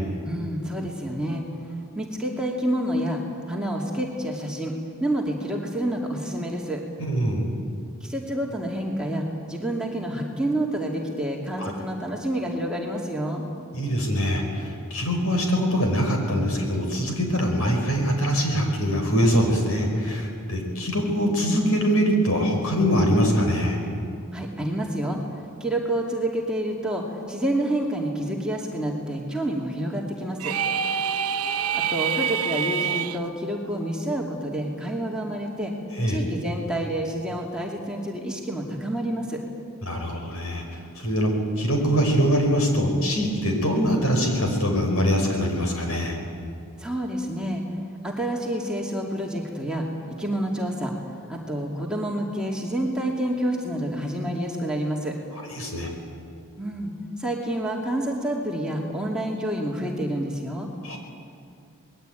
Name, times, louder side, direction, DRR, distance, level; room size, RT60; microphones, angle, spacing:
voice 1, 0.2-1.4 2.0-3.2 3.5-4.7 5.0-6.8 8.0-13.4 24.3-30.6 31.7-35.7 36.1-39.4 46.8-47.8 48.0-49.9 50.2-50.9 51.3-55.2 56.6-60.7, right 1 dB, 5° right, -1 dB, 2.6 m, -28 dB
voice 2, 7.0-7.5 11.6-11.7 13.7-23.8 36.0-36.2 39.8-41.3 41.6-46.2 55.5-55.9 60.8-61.0, equal, 75° left, 2 dB, 5.3 m, -23 dB
sound 1, 30.4-33.2, right 8 dB, 85° right, 1.0 m, -26 dB
26.0 x 20.5 x 9.2 m, 2.4 s
head